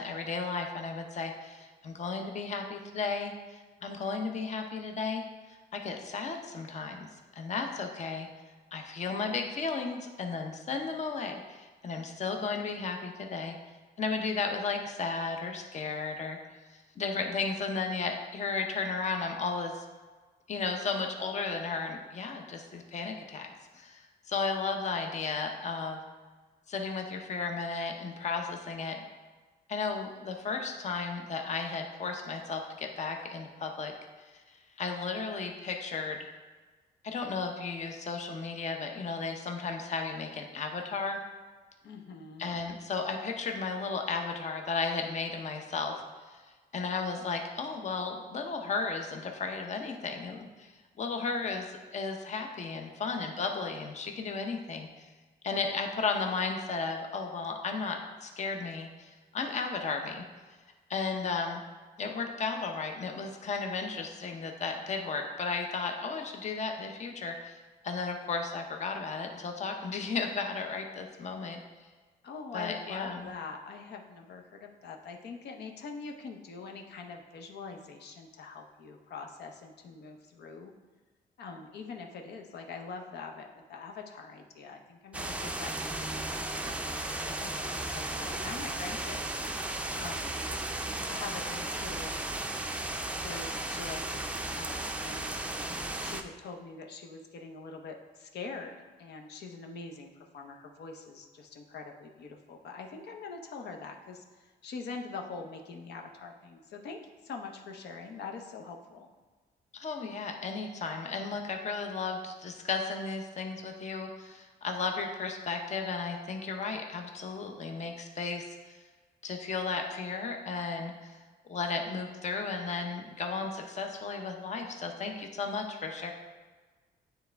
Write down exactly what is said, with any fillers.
everyday life, and I would say, I'm going to be happy today. I'm going to be happy today. I get sad sometimes, and that's okay. I feel my big feelings and then send them away, and I'm still going to be happy today. And I would do that with like sad or scared or different things, and then yet here I turn around, I'm always, you know, so much older than her, and yeah, just these panic attacks. So I love the idea of sitting with your fear a minute and processing it. I know the first time that I had forced myself to get back into public, I literally pictured, I don't know if you use social media, but you know, they sometimes have you make an avatar. Mm-hmm. And so I pictured my little avatar that I had made of myself. And I was like, oh, well, little her isn't afraid of anything. And little her is, is happy and fun and bubbly, and she can do anything. And it, I put on the mindset of, oh, well, I'm not scared me. I'm avatar me. And um, it worked out all right. And it was kind of interesting that that did work. But I thought, oh, I should do that in the future. And then, of course, I forgot about it until talking to you about it right this moment. Oh, but, I love yeah. that. I have never heard of that. I think anytime you can do any kind of visualization to help you process and to move through, um, even if it is, like, I love the, the avatar idea. I think I'm going to do that. I'm my grandkids. Um, just have a nice little word to it. She had told me that she was getting a little bit scared, and she's an amazing performer. Her voice is just incredibly beautiful. But I think I'm going to tell her that because she's into the whole making the avatar thing. So thank you so much for sharing. That is so helpful. Oh, yeah, anytime. And look, I've really loved discussing these things with you. I love your perspective, and I think you're right. Absolutely. Make space to feel that fear and let it move through and then go on successfully with life. So thank you so much for sharing.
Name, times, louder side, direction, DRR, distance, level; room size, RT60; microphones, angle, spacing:
voice 1, 0.0-7.1 7.4-8.3 8.7-13.5 14.0-16.4 17.0-19.8 20.5-23.5 23.7-26.0 26.7-29.0 29.7-33.9 34.3-36.3 37.0-41.2 42.4-45.9 46.3-46.4 46.7-50.7 51.0-55.1 55.4-60.2 60.9-61.6 62.0-67.6 67.8-71.6 72.5-73.3 109.7-118.8 119.2-121.2 121.5-126.1, left 4 dB, 45° left, 4 dB, 0.7 m, -34 dB
voice 2, 41.8-42.5 72.2-80.7 81.4-89.2 90.0-90.4 91.1-92.1 93.2-95.4 96.0-109.1, left 4 dB, 85° left, 3 dB, 0.8 m, -44 dB
sound 1, 85.1-96.2, right 1 dB, 10° right, 0.4 m, -35 dB
9.1 x 3.4 x 3.4 m, 1.3 s
cardioid pair, 105°, 17 cm